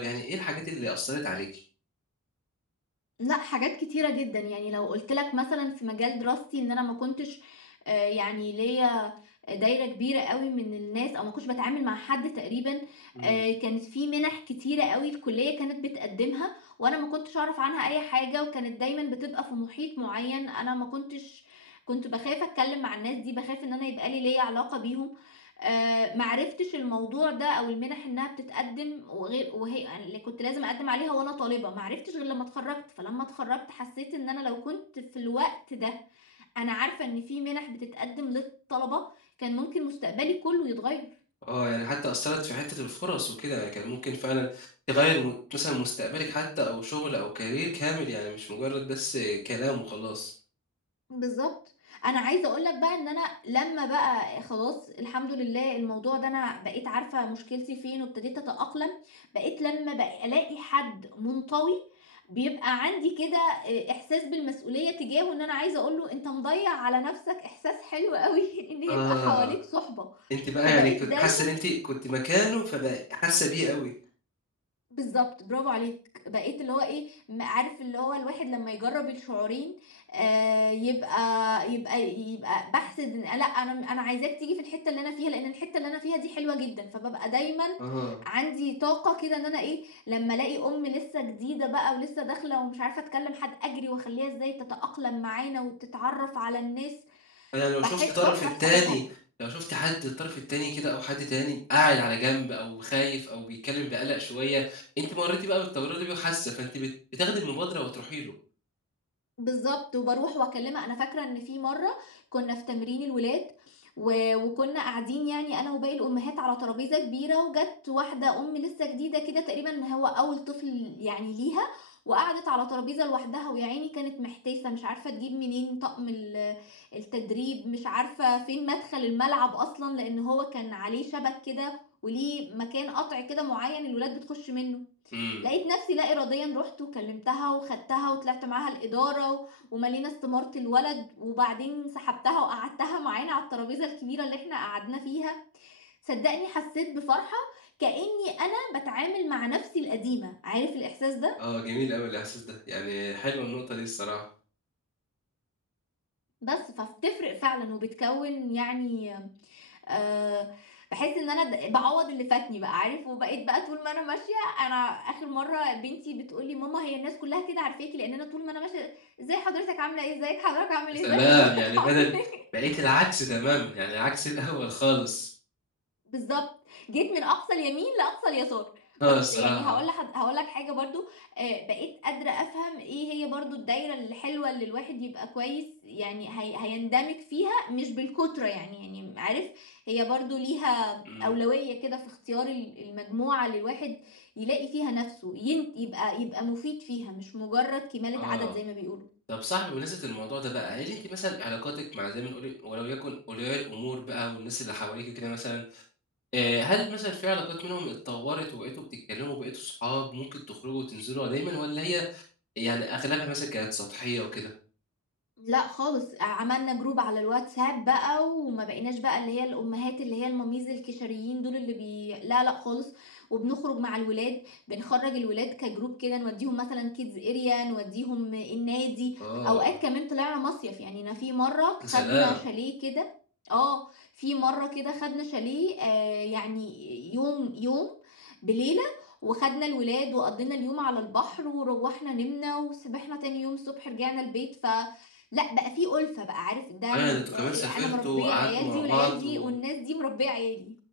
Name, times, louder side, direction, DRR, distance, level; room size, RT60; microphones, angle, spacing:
voice 1, 0.0-1.6 13.2-13.4 41.4-50.3 68.9-69.5 70.3-70.9 71.2-73.9 87.8-88.2 97.5-99.0 99.4-106.9 107.2-108.3 135.1-135.5 151.4-154.2 171.0-172.1 172.5-175.3 179.0-179.8 191.1-191.3 198.1-198.5 199.3-205.8 206.3-208.7 209.1-212.2 212.6-214.5 229.2-229.6 231.8-232.4 246.9-249.5, left 1 dB, 35° left, -4 dB, 2.0 m, -29 dB
voice 2, 3.2-9.1 9.5-35.9 36.2-38.4 38.7-39.0 39.4-41.1 51.1-51.5 51.9-70.1 70.7-71.5 74.9-75.9 76.2-87.8 88.2-96.9 97.4-97.5 97.8-99.0 109.4-131.7 132.0-134.8 135.4-151.4 156.4-168.9 169.2-171.5 171.8-172.2 176.1-178.6 179.3-199.0 215.4-233.1 233.5-250.7, left 4 dB, 80° left, 0 dB, 1.2 m, -30 dB
9.5 x 7.6 x 4.2 m, 0.37 s
head